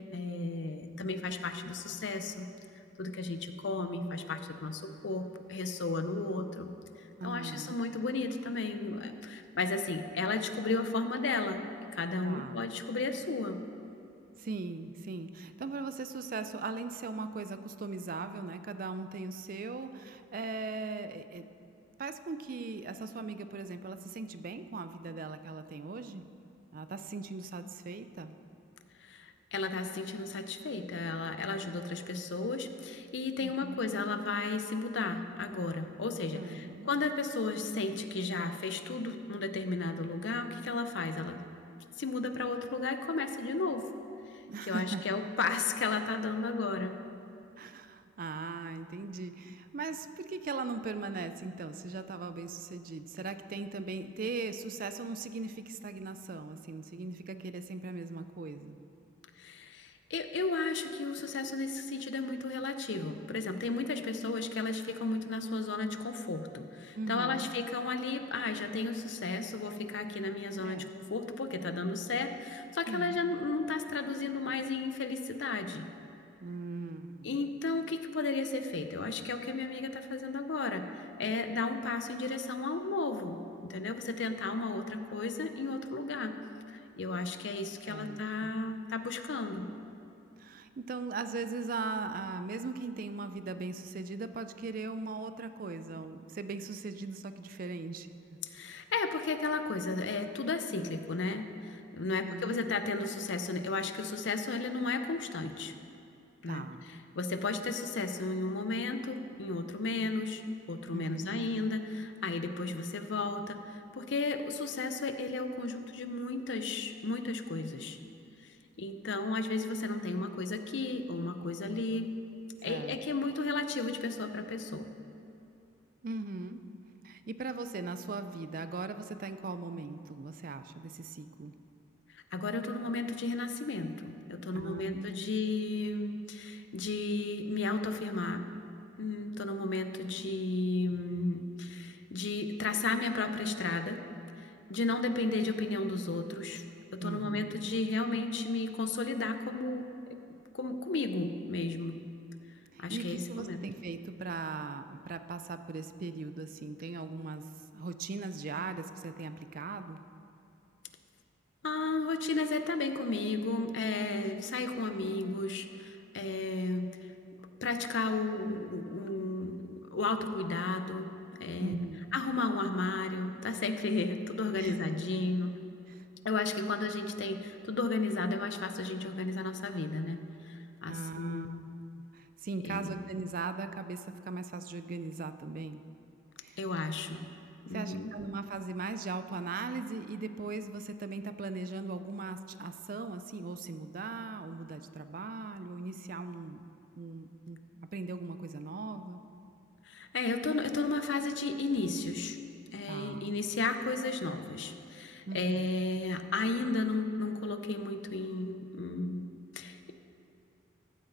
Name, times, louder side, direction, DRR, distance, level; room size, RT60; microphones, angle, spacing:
voice 1, 0.1-2.5 3.0-6.7 7.2-13.6 29.0-41.4 42.0-43.9 44.6-47.0 59.4-75.9 77.2-86.4 86.7-89.7 98.5-105.7 106.4-106.7 107.1-110.4 110.7-118.0 118.8-122.1 122.6-124.9 132.1-138.4 139.0-144.0 144.4-146.6 146.9-150.2 150.5-152.0 152.8-153.6 161.6-166.9 167.6-171.1 171.4-171.8 172.1-175.6 176.2-181.6 182.6-183.0 186.6-187.2 187.7-188.1 199.9-202.4 202.7-209.3 209.5-209.9, left 3 dB, 70° left, 9 dB, 0.6 m, -34 dB
voice 2, 7.2-7.8 12.2-12.6 14.4-21.5 22.0-26.2 26.7-28.3 33.4-33.8 36.3-36.9 44.5-45.0 47.6-58.8 66.9-67.5 70.6-70.9 72.9-73.2 76.4-77.3 87.9-88.5 90.4-98.4 102.1-102.6 106.5-106.8 110.9-111.5 122.6-123.0 126.0-126.6 127.0-131.5 134.5-135.4 140.2-140.3 147.0-147.8 152.7-160.0 171.6-172.0 174.5-174.8 175.9-176.1 180.9-181.6 181.9-185.8 186.4-186.6 187.7-196.6 197.0-199.2 202.9-203.3 205.3-205.7, right 3 dB, 45° right, 11 dB, 0.4 m, -39 dB
14.5 x 8.2 x 3.9 m, 2.8 s
head